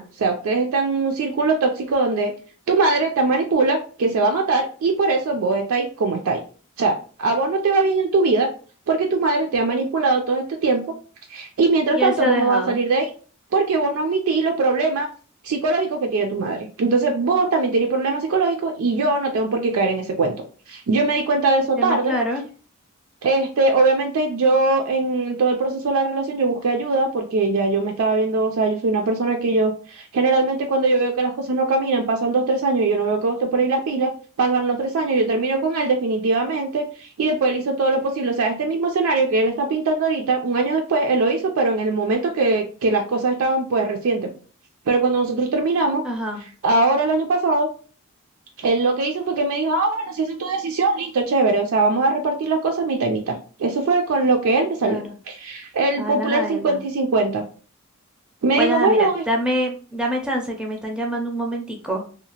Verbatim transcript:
O sea, ustedes están en un círculo tóxico donde tu madre te manipula, que se va a notar, y por eso vos estáis como estáis. O sea, a vos no te va bien en tu vida, porque tu madre te ha manipulado todo este tiempo, y mientras y tanto no vas a salir de ahí, porque vos no admitís los problemas psicológicos que tiene tu madre. Entonces vos también tenés problemas psicológicos, y yo no tengo por qué caer en ese cuento. Yo me di cuenta de eso tarde. Claro. Este, obviamente yo en todo el proceso de la relación yo busqué ayuda porque ya yo me estaba viendo, o sea, yo soy una persona que yo, generalmente cuando yo veo que las cosas no caminan, pasan dos, tres años y yo no veo que usted por ahí las pilas, pasan los tres años, yo termino con él definitivamente y después él hizo todo lo posible, o sea, este mismo escenario que él está pintando ahorita, un año después él lo hizo, pero en el momento que, que las cosas estaban pues recientes, pero cuando nosotros terminamos, Ajá. ahora el año pasado, él lo que hizo fue que me dijo, ah, bueno, si esa es tu decisión, listo, chévere, o sea, vamos a repartir las cosas mitad y mitad. Eso fue con lo que él me salió. Claro. El ah, popular cincuenta y cincuenta. Me bueno, dijo, mira, bueno, dame, dame chance que me están llamando un momentico.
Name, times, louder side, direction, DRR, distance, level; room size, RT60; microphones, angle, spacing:
voice 1, 0.0-2.3 2.7-6.4 6.8-8.5 8.9-10.9 11.3-13.1 13.5-15.1 15.4-20.3 20.7-22.1 23.2-34.1 34.4-44.3 44.9-46.0 46.4-47.7 48.6-55.0 55.3-57.4 58.4-59.2, right 3 dB, 65° right, 3 dB, 0.4 m, -21 dB
voice 2, 11.9-12.8 21.7-22.4 46.0-46.4 54.8-55.1 56.0-56.8 58.6-62.0, equal, 5° right, 1 dB, 0.4 m, -25 dB
2.8 x 2.3 x 2.8 m, 0.40 s
head